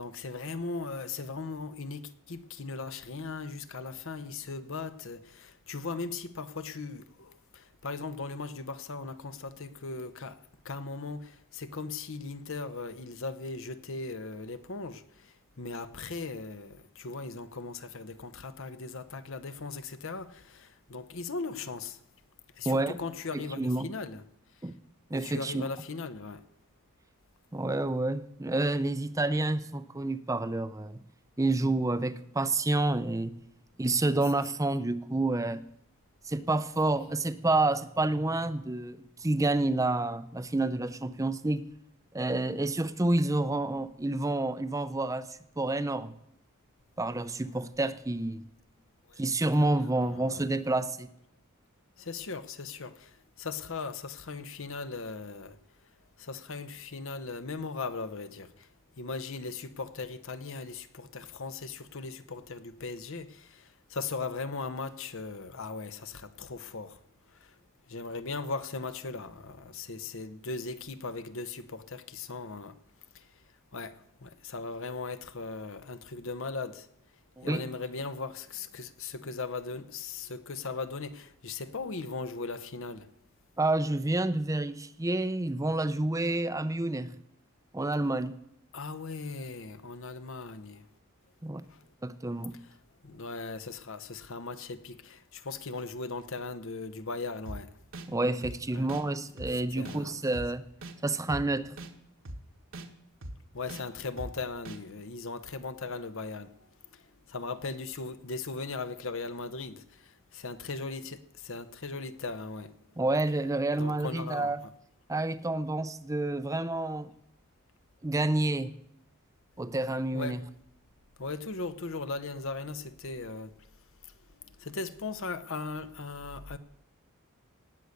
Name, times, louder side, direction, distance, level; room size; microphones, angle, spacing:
voice 1, 0.0-10.4 10.6-22.0 22.6-24.2 25.1-26.4 49.1-49.2 50.0-50.4 52.0-55.6 56.2-58.7 59.0-67.0 67.4-67.5 67.9-72.8 73.1-73.2 73.7-76.9 77.4-83.1 88.7-90.8 91.7-91.8 92.5-92.8 93.0-97.7 98.7-98.9 99.8-100.2 103.5-106.5 106.9-107.0 107.3-112.7 113.8-114.5 120.1-120.4 121.2-123.5 124.6-126.6, left 3 dB, 60° left, 0.9 m, -38 dB
voice 2, 22.7-23.0 23.3-23.9 24.6-24.8 25.1-25.7 27.5-31.0 31.4-33.3 33.8-35.6 36.2-41.7 42.1-45.3 45.6-46.2 47.0-48.4 49.2-51.1 77.4-77.6 83.6-87.1 87.7-88.4 91.4-91.6 92.0-92.6 98.1-100.6 101.0-101.8 113.0-114.6 115.1-117.1 118.0-118.7 119.6-120.4, right 2 dB, 15° right, 0.6 m, -29 dB
sound 1, 97.5-97.6 97.9-98.1 98.4-98.5 98.9-99.0 99.4-99.5 99.9-100.0 100.3-100.5 100.8-100.9 101.3-101.4 101.8-101.9 102.3-102.4 102.7-102.9 103.2-103.3 103.7-103.8 104.2-104.3 104.7-104.8, right 1 dB, 60° right, 1.4 m, -40 dB
18.0 x 8.2 x 6.5 m
head